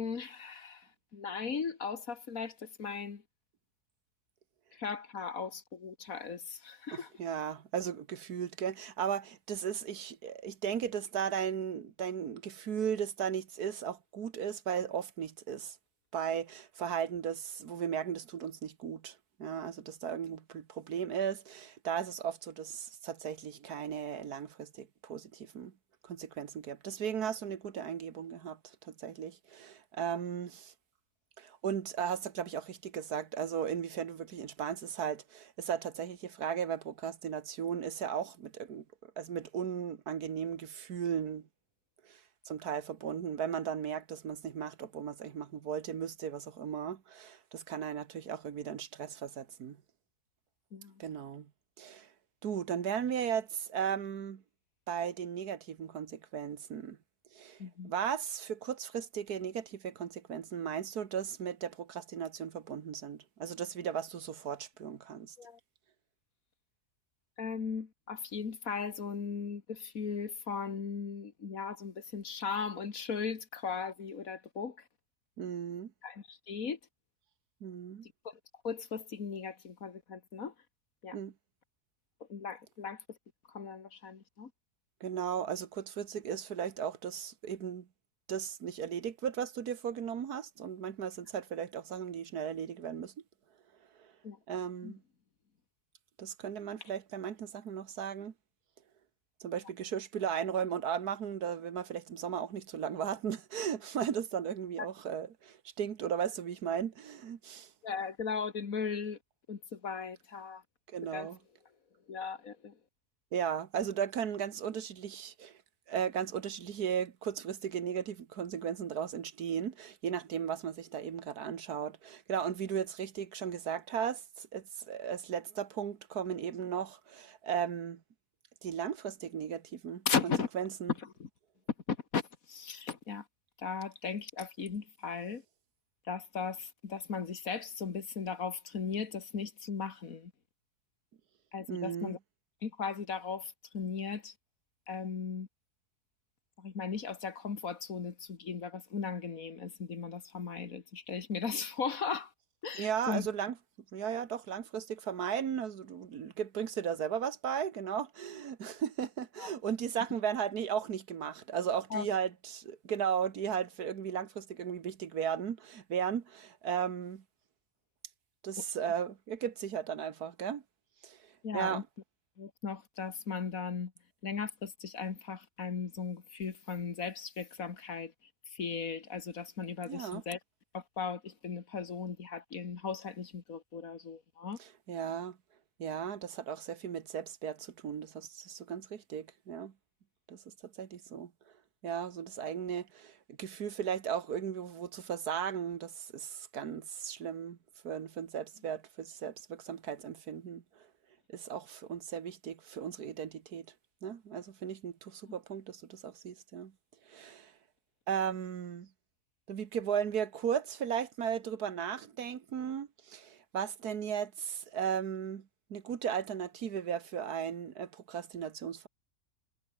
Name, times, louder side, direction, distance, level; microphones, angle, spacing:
voice 1, 0.0-3.2 4.7-7.1 50.7-51.0 57.6-57.9 65.4-65.6 67.4-74.8 76.0-76.8 78.0-78.4 78.6-80.5 81.0-81.2 82.3-83.0 83.5-84.5 94.2-94.4 94.8-94.9 107.8-109.2 109.5-110.6 111.1-111.3 112.1-112.7 130.1-130.5 131.2-131.3 131.9-132.2 132.5-133.2 133.6-135.4 136.1-140.3 141.5-142.2 142.6-144.3 144.9-145.5 146.6-152.3 152.6-153.3 159.4-159.5 161.9-162.2 171.4-171.8 172.4-173.9 174.2-178.1 178.5-180.4 180.7-184.6, left 6 dB, 60° left, 2.2 m, -37 dB
voice 2, 6.9-15.8 16.1-25.7 26.0-30.7 31.4-41.4 42.1-42.2 42.5-49.8 51.0-51.5 51.8-52.1 52.4-54.4 54.9-57.0 57.3-65.3 75.4-75.9 77.6-78.1 81.1-81.3 85.0-87.9 88.3-93.1 94.0-94.1 94.5-95.0 96.2-98.3 99.4-107.7 110.9-111.4 113.3-115.6 115.9-128.0 128.6-130.9 141.7-142.2 152.7-153.5 153.9-167.2 168.4-170.6 171.0-171.2 171.5-171.9 179.9-180.2 184.6-185.4 185.8-189.7 190.3-191.3 191.8-197.6 197.8-200.6 201.3-203.7 204.0-206.7 207.1-207.5 208.1-208.9 209.5-215.5 215.7-218.9, right 8 dB, 80° right, 1.8 m, -36 dB
omnidirectional pair, 1.6 m